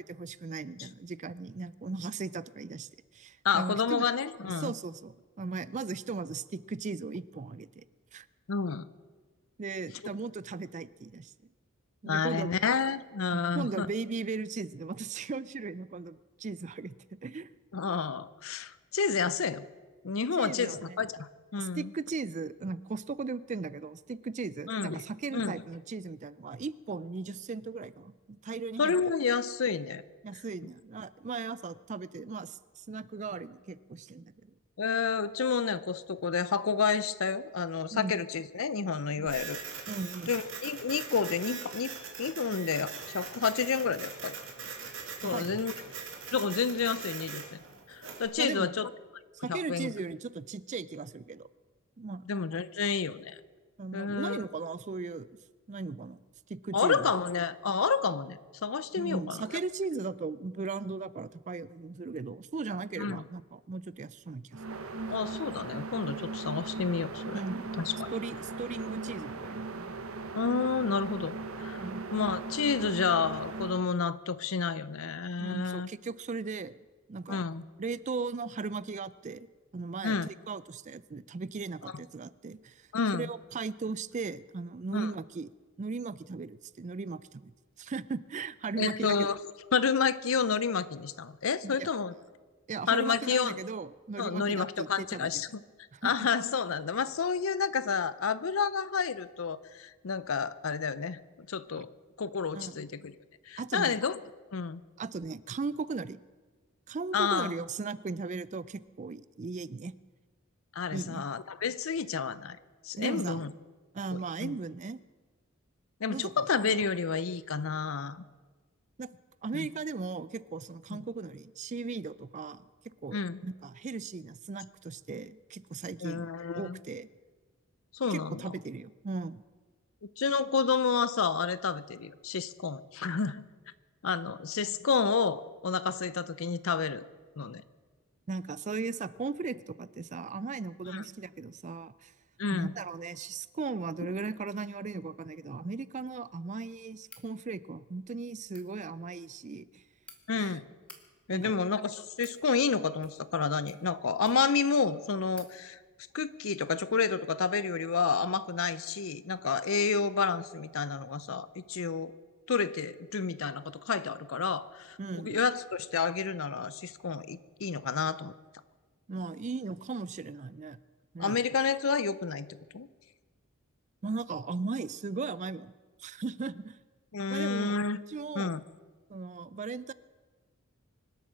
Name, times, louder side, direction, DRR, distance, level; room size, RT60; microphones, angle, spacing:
voice 1, 0.1-4.0 4.6-7.8 8.1-8.3 9.6-11.3 12.0-12.5 13.3-17.5 20.4-21.1 21.6-28.9 30.2-34.3 37.9-38.1 39.2-39.3 39.9-40.3 45.2-45.6 48.4-48.7 49.4-51.5 52.0-52.2 53.8-55.3 55.7-56.2 56.5-57.1 59.0-64.6 67.3-67.8 68.1-69.9 71.8-72.1 75.4-76.8 77.1-77.4 77.8-79.5 79.7-82.9 83.1-85.5 85.8-87.5 87.8-89.1 91.6-91.9 92.7-95.3 95.9-96.1 101.8-101.9 102.5-102.8 103.6-104.0 105.0-106.2 106.9-109.9 110.9-111.2 113.0-113.5 113.9-115.0 116.1-116.8 119.0-119.1 119.4-122.6 123.0-126.3 126.5-127.1 128.1-129.4 138.3-142.1 142.5-149.8 150.4-150.6 151.3-151.5 165.0-165.4 169.1-170.8 171.1-171.4 174.0-175.7 176.0-176.8 177.3-177.7 178.1-178.6 179.1-179.9, right 4 dB, 35° right, 18 dB, 0.4 m, -37 dB
voice 2, 3.4-4.7 8.5-8.8 12.1-13.9 17.7-19.7 20.0-21.9 24.7-25.0 25.3-25.6 28.8-30.0 34.8-39.6 40.3-41.9 42.2-44.4 45.2-45.7 46.3-47.6 47.9-48.9 49.5-49.9 52.3-53.4 53.9-54.4 56.7-59.4 63.0-63.2 65.1-67.4 67.8-68.1 70.3-71.8 72.1-75.9 77.3-77.6 80.0-80.3 82.9-83.3 84.9-85.1 88.8-89.4 89.7-92.1 92.9-93.6 94.2-95.5 96.0-101.2 101.5-101.9 102.2-103.1 103.5-104.2 104.5-104.8 107.1-107.5 110.7-112.6 112.8-113.5 114.1-114.6 116.0-118.2 119.5-119.7 120.9-121.0 123.1-123.4 126.0-126.8 127.9-128.5 130.0-133.4 134.0-137.0 137.4-137.6 140.9-141.0 142.4-142.7 150.3-150.7 151.3-155.8 156.1-162.1 162.5-168.3 171.2-172.5 172.7-172.9 177.1-178.0 178.3-178.6, left 5 dB, 75° left, 17 dB, 0.6 m, -30 dB
Printer, 39.3-48.3, right 6 dB, 65° right, 2.7 m, -42 dB
sound 1, 64.5-73.8, right 3 dB, 85° right, 1.0 m, -38 dB
sound 2, 147.0-147.3 148.4-148.7 149.6-150.2 150.7-151.0 151.8-152.4 153.0-153.3 153.6-154.6 154.9-155.0 155.3-155.5, left 1 dB, 5° left, 1.4 m, -52 dB
25.0 x 8.4 x 6.2 m, 1.4 s
head